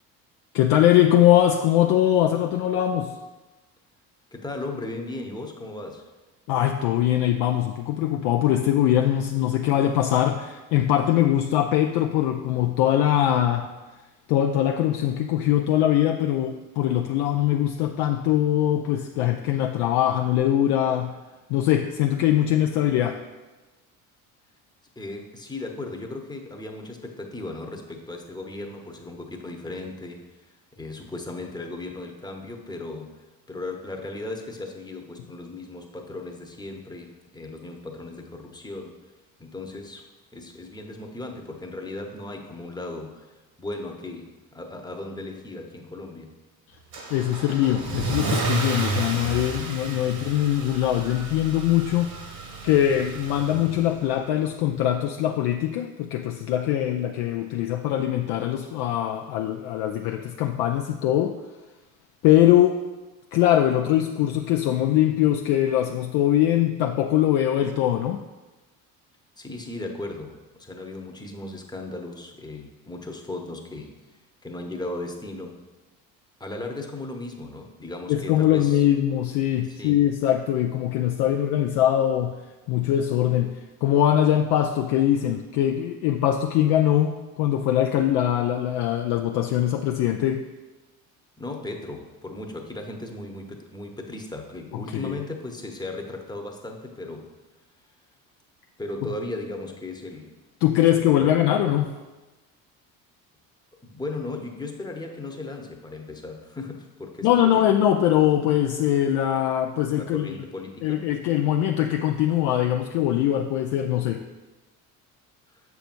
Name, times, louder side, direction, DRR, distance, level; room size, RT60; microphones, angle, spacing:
voice 1, 0.5-3.1 6.5-13.7 14.3-21.2 21.5-23.2 47.1-52.3 52.6-61.4 62.2-62.8 63.3-68.2 78.1-82.4 82.7-90.5 94.7-95.2 100.6-101.9 107.2-110.3 110.8-114.3, left 12 dB, 65° left, 3 dB, 0.5 m, -22 dB
voice 2, 4.3-6.1 25.0-30.3 30.7-33.1 33.5-39.0 39.4-43.3 43.6-46.4 69.4-75.6 76.4-78.8 79.7-80.0 91.4-97.3 98.8-100.4 100.8-101.3 103.8-107.7 110.0-111.0, left 2 dB, 10° left, 2 dB, 0.9 m, -36 dB
Car / Engine starting / Accelerating revving vroom, 46.9-54.0, right 4 dB, 55° right, 1.4 m, -31 dB
6.7 x 5.9 x 2.6 m, 1.2 s
hypercardioid pair, 65°, 43 cm